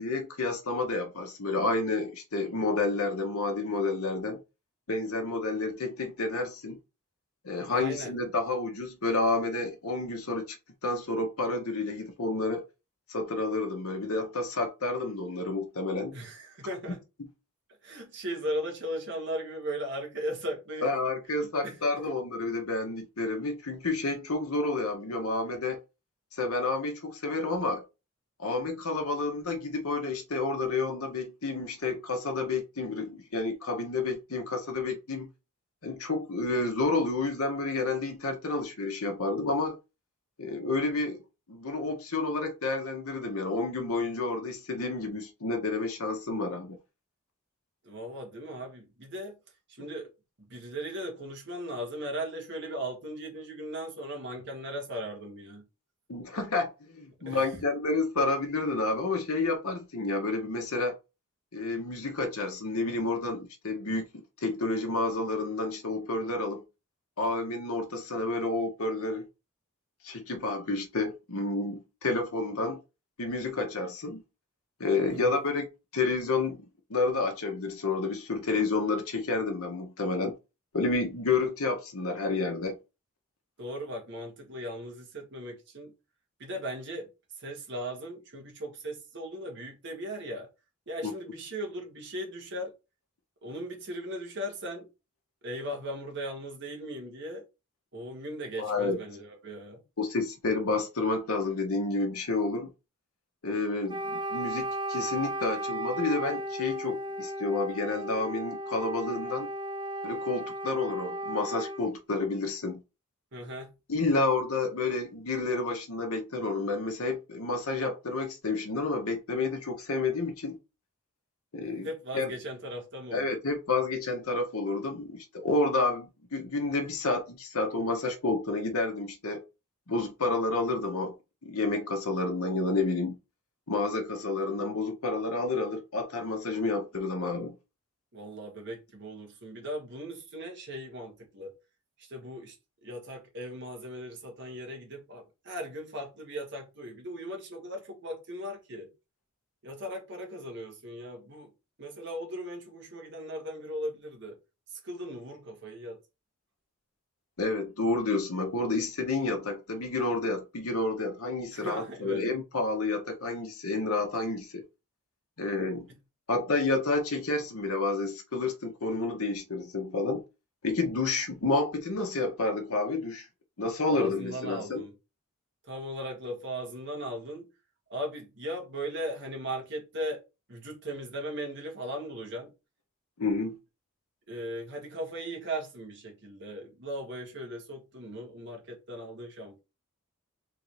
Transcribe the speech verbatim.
direkt kıyaslama da yaparsın. Böyle aynı işte modellerde, muadil modellerden benzer modelleri tek tek denersin. E, Aynen. hangisinde daha ucuz? Böyle A M D on gün sonra çıktıktan sonra para ödülüyle gidip onları satın alırdım böyle. Bir de hatta saklardım da onları muhtemelen. Şey Zara'da çalışanlar gibi böyle arkaya Ben saklayıp. arkaya saklardım onları bir de beğendiklerimi. Çünkü şey çok zor oluyor. Bilmiyorum A M D. Mesela ben A M D'yi çok severim ama A M D kalabalığında gidip öyle işte orada reyonda bekleyeyim, işte kasada bekleyeyim, yani kabinde bekleyeyim, kasada bekleyeyim. Yani çok e, zor oluyor. O yüzden böyle genelde internetten alışveriş yapardım ama e, öyle bir bunu opsiyon olarak değerlendirdim yani. on gün boyunca orada istediğim gibi üstünde deneme şansım var abi. Valla değil mi abi? Bir de şimdi birileriyle de konuşman lazım. Herhalde şöyle bir altıncı yedinci günden sonra mankenlere sarardım ya. Mankenleri sarabilirdin abi ama şey yaparsın ya böyle bir mesela e, müzik açarsın ne bileyim oradan işte büyük teknoloji mağazalarından işte hoparlör alıp A V M'nin ortasına böyle o hoparlörleri çekip abi işte hmm, telefondan bir müzik açarsın. E, ya da böyle televizyonları da açabilirsin orada bir sürü televizyonları çekerdim ben muhtemelen. Böyle bir görüntü yapsınlar her yerde. Doğru bak mantıklı yalnız hissetmemek için. Bir de bence ses lazım. Çünkü çok sessiz olduğunda büyük de bir yer ya. Ya şimdi bir şey olur, bir şey düşer. Onun bir tribine düşersen eyvah ben burada yalnız değil miyim diye o on gün de geçmez Evet. bence abi ya. O sesleri bastırmak lazım dediğin gibi bir şey olur. Ee, müzik kesinlikle açılmadı. Bir de ben şeyi çok istiyorum abi. Genelde A V M'nin kalabalığından böyle koltuklar olur o. Masaj koltukları bilirsin. Hı hı. İlla orada böyle birileri başında bekler onun. Ben mesela hep masaj yaptırmak istemişimdir ama beklemeyi de çok sevmediğim için e, Hep gel- vazgeçen tarafta mı oldun? evet hep vazgeçen taraf olurdum. İşte orada abi gü- günde bir saat iki saat o masaj koltuğuna giderdim işte bozuk paraları alırdım o yemek kasalarından ya da ne bileyim mağaza kasalarından bozuk paraları alır alır atar masajımı yaptırdım abi. Vallahi bebek gibi olursun. Bir daha bunun üstüne şey mantıklı. İşte bu işte yatak, ev malzemeleri satan yere gidip abi, her gün farklı bir yatakta uyu. Bir de uyumak için o kadar çok vaktin var ki. Yatarak para kazanıyorsun ya. Bu mesela o durum en çok hoşuma gidenlerden biri olabilirdi. Sıkıldın mı vur kafayı yat. Evet doğru diyorsun bak orada istediğin yatakta bir gün orada yat bir gün orada yat hangisi rahat böyle Evet. en pahalı yatak hangisi en rahat hangisi Ee, hatta yatağa çekersin bile bazen sıkılırsın konumunu değiştirirsin falan. Peki duş muhabbetini nasıl yapardık abi duş nasıl alırdın Ağzından mesela sen? aldın. Tam olarak lafı ağzından aldın. Abi ya böyle hani markette vücut temizleme mendili falan bulacaksın. Hı hı. Ee, hadi kafayı yıkarsın bir şekilde. Lavaboya şöyle soktun mu o marketten aldığın şampuan.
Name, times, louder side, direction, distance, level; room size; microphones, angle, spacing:
voice 1, 0.0-4.4 4.9-6.8 7.4-10.6 10.8-12.6 13.1-16.1 20.8-25.8 26.3-27.8 28.4-35.3 35.8-39.8 40.4-41.2 41.5-46.8 56.1-61.0 61.5-66.6 67.2-69.3 70.0-72.8 73.2-74.2 74.8-80.4 80.7-82.8 91.0-91.1 98.6-99.0 100.0-102.7 103.4-109.5 110.0-112.8 113.9-120.6 121.5-121.9 122.1-122.3 123.1-129.4 129.9-131.1 131.4-133.1 133.7-137.5 157.4-164.6 165.4-165.9 166.3-170.2 170.6-173.3 173.6-174.8 183.2-183.6, left 3 dB, 75° left, 1.0 m, -30 dB
voice 2, 7.7-8.1 16.1-17.0 17.8-20.9 21.4-21.8 47.8-49.4 49.7-50.1 50.4-55.7 57.2-57.6 75.1-75.4 83.6-85.9 86.4-87.1 87.4-90.5 90.9-92.7 93.4-94.9 95.4-97.4 97.9-99.8 113.3-113.7 121.8-123.4 138.1-141.5 142.0-142.5 142.8-148.9 149.6-151.5 151.8-154.3 154.7-156.0 161.5-162.2 173.9-174.9 175.6-177.5 177.9-180.2 180.5-182.5 184.3-189.6, equal, 55° right, 1.5 m, -38 dB
Wind instrument woodwind instrument, 103.9-111.9, right 1 dB, 20° right, 0.6 m, -35 dB
3.8 x 2.7 x 4.7 m
head